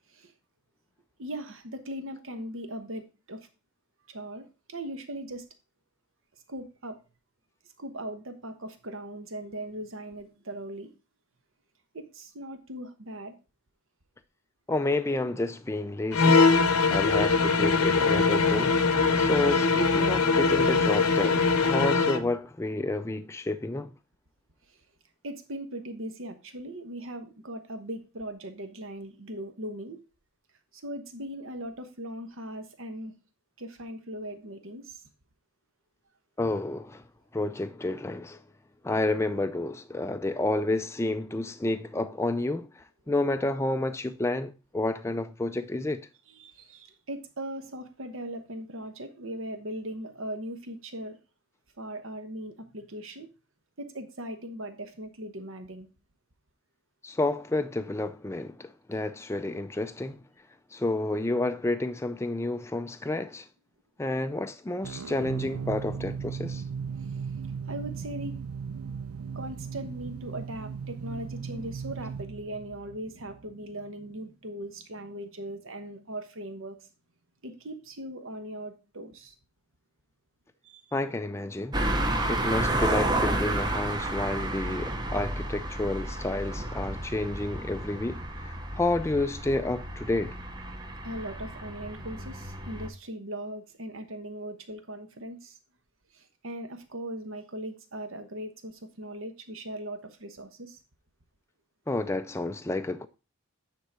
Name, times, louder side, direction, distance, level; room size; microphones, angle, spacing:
voice 1, 1.2-3.5 4.1-5.4 6.5-7.0 7.8-10.9 11.9-13.3 25.2-30.0 30.7-33.1 33.6-35.0 46.3-51.2 51.8-53.3 53.8-55.9 67.0-67.3 67.7-68.3 69.3-76.8 77.4-79.3 80.6-80.9 91.0-95.6 96.1-100.8, right 1 dB, 60° right, 1.1 m, -39 dB
voice 2, 14.7-16.5 16.9-18.8 19.2-23.9 36.4-37.0 37.3-38.4 38.8-46.1 57.0-60.2 60.7-63.5 64.0-66.6 80.9-81.8 82.3-90.4 101.9-103.1, left 2 dB, 10° left, 0.3 m, -30 dB
sound 1, 16.1-22.3, left 4 dB, 80° left, 0.8 m, -22 dB
sound 2, 64.8-73.5, right 6 dB, 85° right, 0.4 m, -37 dB
sound 3, 81.7-92.9, right 1 dB, 20° right, 0.8 m, -31 dB
9.3 x 3.8 x 4.4 m
head